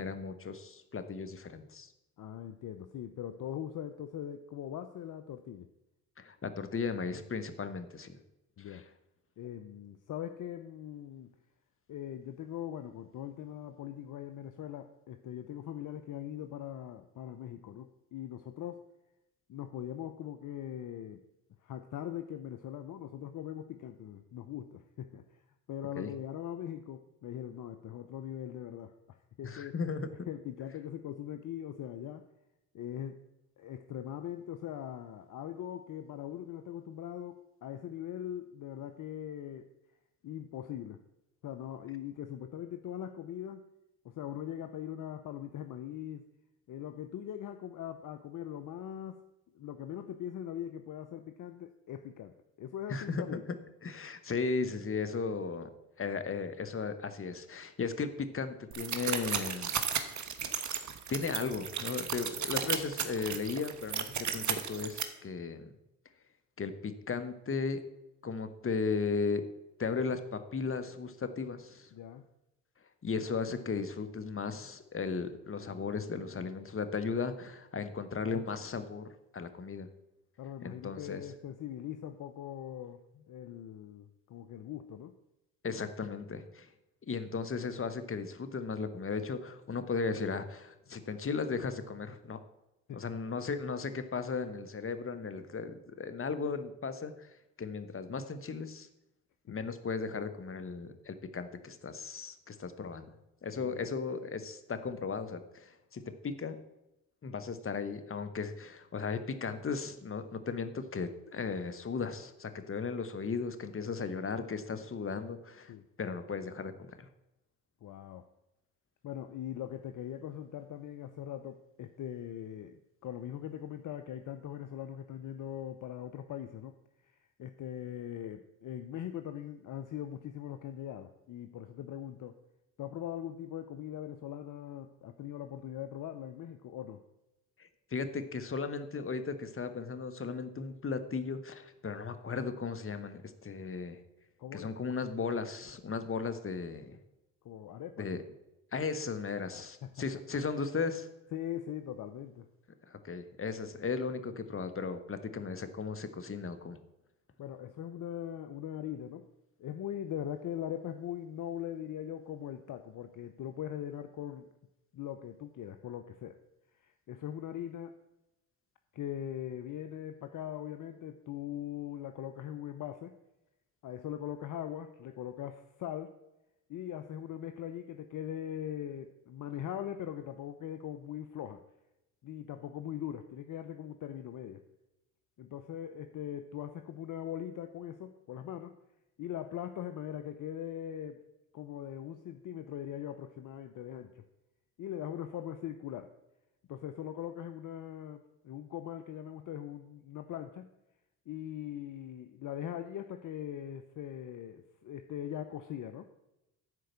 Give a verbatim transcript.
eran muchos platillos diferentes. Ah, entiendo, sí, pero todos usan entonces de- como base la tortilla. La tortilla de maíz principalmente, sí. Ya. Em, ¿sabes qué? Mm, eh, yo tengo, bueno, con todo el tema político que hay en Venezuela, este, yo tengo familiares que han ido para, para México, ¿no? Y nosotros nos podíamos como que jactar de que en Venezuela no, nosotros comemos picante, nos gusta. Pero a Ok. lo que llegaron a México, me dijeron, no, este es otro nivel de verdad. Ese, el picante que se consume aquí, o sea, allá, es extremadamente, o sea, algo que para uno que no está acostumbrado a ese nivel, de verdad que imposible. O sea, no, y, y que supuestamente todas las comidas, o sea, uno llega a pedir unas palomitas de maíz, eh, lo que tú llegues a, com- a- a comer, lo más, lo que menos te pienses en la vida que pueda ser picante, es picante. Eso es así también. Sí, sí, sí, eso, eh, eh, eso así es. Y es que el picante tiene, tiene algo, ¿no? Te- las veces eh, leía, pero no sé qué tan cierto es que, que el picante como te, te abre las papilas gustativas Ya, y eso hace que disfrutes más el- los sabores de los alimentos, o sea, te ayuda a encontrarle más sabor a la comida. claro, me imagino que Entonces, sensibiliza un poco el, como que el gusto, ¿no? exactamente. Y entonces eso hace que disfrutes más la comida. De hecho, uno podría decir, ah, si te enchilas, dejas de comer. No. O sea, no sé, no sé qué pasa en el cerebro, en el, en algo pasa que mientras más te enchiles, menos puedes dejar de comer el, el picante que estás, que estás probando. Eso, Sí, eso está comprobado. O sea, si te pica, vas a estar ahí. Aunque, o sea, hay picantes, no, no te miento que eh, sudas, o sea, que te duelen los oídos, que empiezas a llorar, que estás sudando, sí. pero no puedes dejar de comerlo. Wow. Bueno, y lo que te quería consultar también hace rato, este, con lo mismo que te comentaba, que hay tantos venezolanos que están yendo para otros países, ¿no? Este, en México también han sido muchísimos los que han llegado. Y por eso te pregunto, ¿tú has probado algún tipo de comida venezolana? ¿Has tenido la oportunidad de probarla en México o no? Fíjate que solamente, ahorita que estaba pensando, solamente un platillo, pero no me acuerdo cómo se llaman, este, que ¿Cómo es? son como unas bolas, unas bolas de, ¿Como arepas? de, ah, esas meras. ¿Sí, sí son de ustedes? Sí, sí, totalmente. Ok, esas, es lo único que he probado, pero platícame de esa, cómo se cocina o cómo. Bueno, eso es una, una harina, ¿no? Es muy, de verdad que la arepa es muy noble, diría yo, como el taco, porque tú lo puedes rellenar con lo que tú quieras, con lo que sea. Eso es una harina que viene empacada, obviamente, tú la colocas en un envase, a eso le colocas agua, le colocas sal y haces una mezcla allí que te quede manejable, pero que tampoco quede como muy floja, ni tampoco muy dura, tiene que quedarte como un término medio. Entonces, este, tú haces como una bolita con eso, con las manos, y la aplastas de manera que quede como de un centímetro, diría yo, aproximadamente de ancho. Y le das una forma circular. Entonces, eso lo colocas en, una, en un comal que llaman ustedes un- una plancha, y la dejas allí hasta que se, esté ya cocida, ¿no?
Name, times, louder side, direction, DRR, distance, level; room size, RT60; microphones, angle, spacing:
voice 1, 0.0-1.9 6.2-8.2 8.6-8.8 26.0-26.1 29.4-30.1 52.9-53.4 53.8-55.7 56.0-59.8 61.1-65.7 66.6-67.8 68.2-69.4 69.8-71.9 73.0-79.9 80.6-81.2 85.6-86.7 87.0-92.4 92.9-98.9 99.5-103.1 103.4-106.6 107.2-115.7 116.0-117.1 137.6-144.0 144.5-147.0 148.0-148.2 148.7-151.1 152.9-156.8, left 5 dB, 35° left, 10 dB, 1.3 m, -36 dB
voice 2, 2.2-5.7 8.6-8.8 9.4-11.3 11.9-18.8 19.5-21.2 21.6-25.4 25.7-29.7 30.3-32.3 32.7-33.3 33.6-39.7 40.2-41.0 41.4-43.7 44.0-46.3 46.7-49.2 49.5-53.4 71.9-72.3 75.6-76.5 80.4-85.2 92.9-93.0 99.5-99.6 103.5-103.9 115.7-115.9 117.8-118.3 119.0-132.4 132.8-137.0 144.4-144.7 147.4-148.1 149.5-150.0 151.3-152.5 157.4-159.3 159.6-164.5 164.9-166.4 166.7-168.0 168.9-173.2 173.8-176.1 176.7-181.6 182.2-184.6 185.4-188.8 189.2-191.2 191.5-194.2 194.8-196.1 196.7-200.7 201.3-206.1, left 10 dB, 55° left, 9 dB, 0.7 m, -41 dB
sound 1, 58.7-65.0, right 7 dB, 50° right, 1.2 m, -34 dB
10.5 x 4.7 x 8.0 m, 0.91 s
hypercardioid pair, 55°, 37 cm